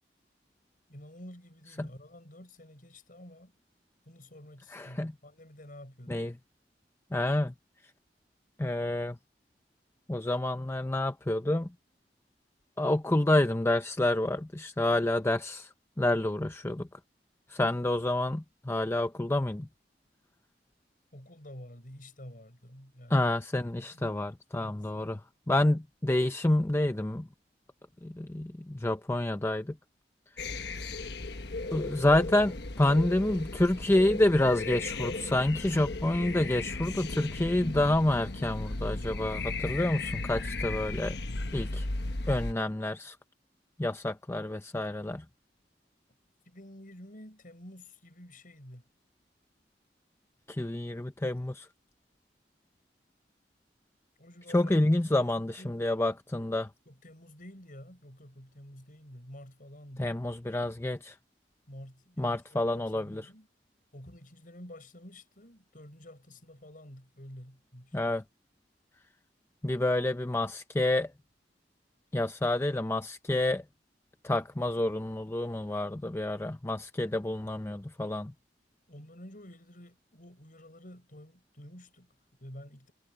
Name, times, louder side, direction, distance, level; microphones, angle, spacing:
voice 1, 0.9-3.5 4.1-6.3 21.1-23.3 23.8-24.1 24.6-25.2 46.5-48.9 54.2-55.8 56.9-60.1 61.7-63.5 63.9-68.1 78.9-82.9, left 1 dB, 50° left, 7.1 m, -50 dB
voice 2, 4.7-5.1 6.1-6.3 7.1-7.5 8.6-9.2 10.1-11.7 12.8-15.7 16.0-16.9 17.5-19.7 23.1-25.2 25.5-27.3 28.0-29.8 30.5-30.6 31.7-41.2 41.5-41.9 42.3-43.2 43.8-45.2 50.5-51.7 54.5-56.7 60.0-61.2 62.2-63.3 67.9-68.2 69.6-71.1 72.1-73.6 74.2-78.3, left 1 dB, 15° left, 0.6 m, -28 dB
sound 1, 30.4-42.5, left 2 dB, 70° left, 1.3 m, -36 dB
head